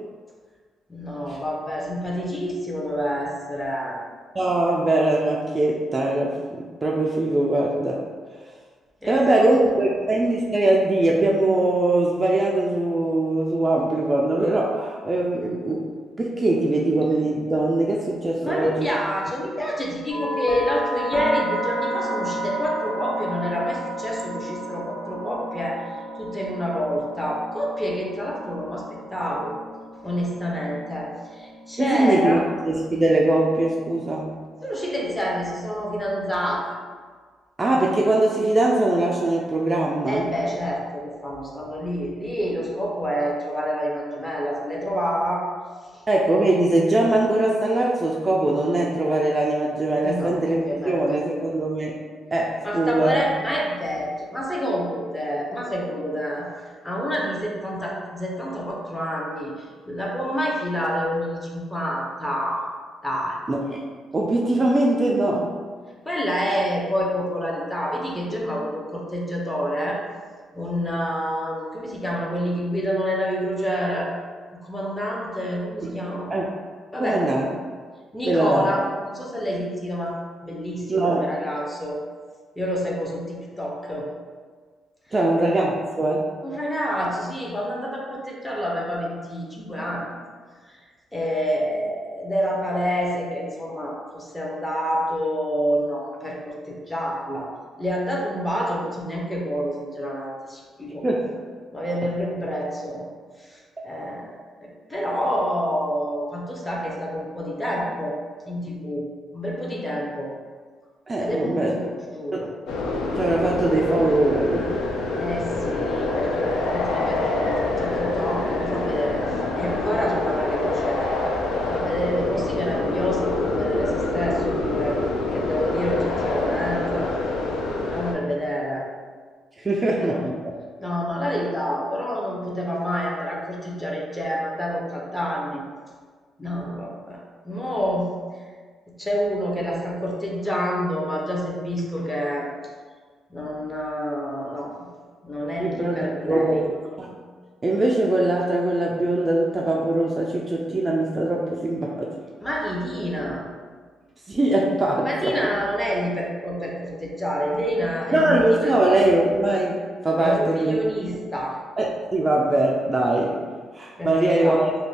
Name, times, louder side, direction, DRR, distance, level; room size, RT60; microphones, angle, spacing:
voice 1, 0.9-4.0 9.0-9.2 18.4-25.8 26.2-29.5 30.0-32.4 34.6-36.8 40.1-45.5 50.0-51.1 52.6-56.5 56.8-62.6 63.0-63.4 66.0-70.0 70.5-74.1 74.6-76.3 76.9-77.5 78.1-82.0 82.6-84.1 86.4-90.1 90.7-90.8 91.1-97.5 97.8-101.0 101.7-103.1 103.4-108.2 108.5-109.1 109.3-110.3 111.2-112.5 115.2-121.3 121.7-125.0 125.3-127.1 127.9-128.9 130.0-130.3 130.8-135.6 136.4-137.2 137.4-138.1 138.9-142.5 143.3-144.9 145.2-146.6 152.4-153.5 155.0-158.8 160.2-161.6 164.0-164.6, equal, 10° left, -2 dB, 0.6 m, -28 dB
voice 2, 4.4-8.0 9.1-15.8 16.2-18.9 31.8-32.4 32.7-34.3 37.6-40.3 46.1-50.6 50.9-52.0 52.3-53.2 63.5-63.8 64.1-65.5 76.3-76.5 77.0-77.5 78.2-78.7 80.9-81.2 85.1-86.3 101.0-101.2 111.1-111.7 112.3-112.5 113.2-114.7 129.6-130.3 145.6-146.7 147.0-147.1 147.6-152.1 154.3-155.5 158.1-159.8 160.0-160.8 161.8-163.4 163.7-164.7, right 2 dB, 25° right, -2 dB, 0.3 m, -21 dB
sound 1, 20.1-34.0, equal, 45° left, 0.7 m, -32 dB
sound 2, 112.7-128.1, left 2 dB, 85° left, 0.3 m, -26 dB
2.4 x 2.2 x 3.3 m, 1.6 s
cardioid pair, 90°, 0 cm